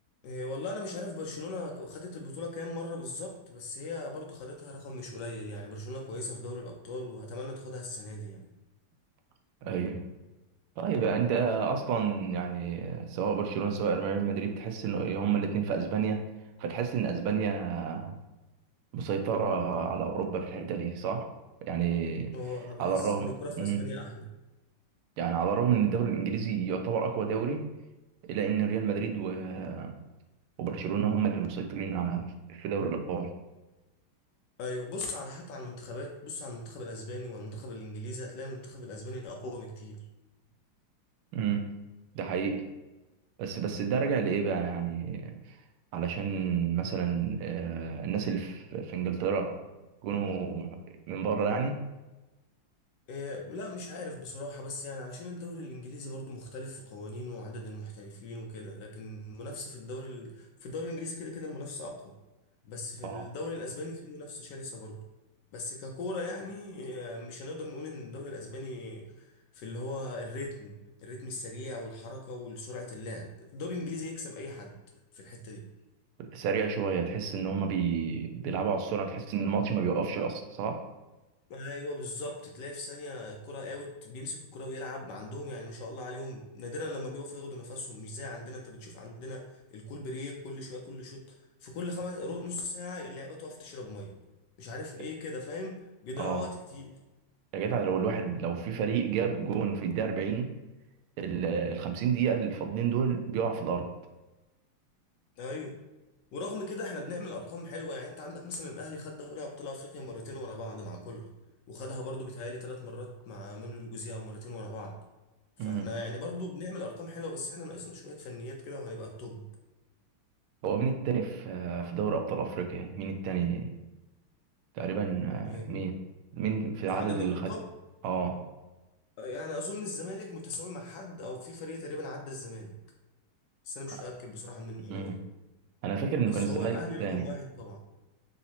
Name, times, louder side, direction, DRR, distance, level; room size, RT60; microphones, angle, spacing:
voice 1, 0.2-8.4 22.3-24.3 34.6-40.0 53.1-62.1 62.6-65.0 65.5-74.8 75.1-75.7 81.5-94.1 94.6-95.8 96.0-96.9 105.4-105.7 106.3-111.3 111.7-115.0 115.6-119.4 125.4-125.8 126.9-127.7 129.2-132.7 133.6-135.2 136.2-137.8, left 2 dB, 75° left, 1 dB, 1.0 m, -39 dB
voice 2, 9.6-10.0 10.8-16.2 16.6-18.2 18.9-21.3 21.6-22.3 22.8-23.3 23.6-23.8 25.2-27.7 28.2-30.0 30.6-33.3 41.3-41.6 42.1-42.7 43.4-45.3 45.9-49.6 50.0-50.8 51.1-51.8 63.0-63.3 76.2-80.8 96.2-96.5 97.5-100.5 101.2-104.0 115.6-115.9 120.6-123.7 124.7-126.0 126.3-127.5 128.0-128.5 134.9-135.2 135.8-137.3, right 6 dB, 75° right, 5 dB, 1.4 m, -30 dB
4.0 x 2.8 x 4.2 m, 1.1 s
omnidirectional pair, 2.4 m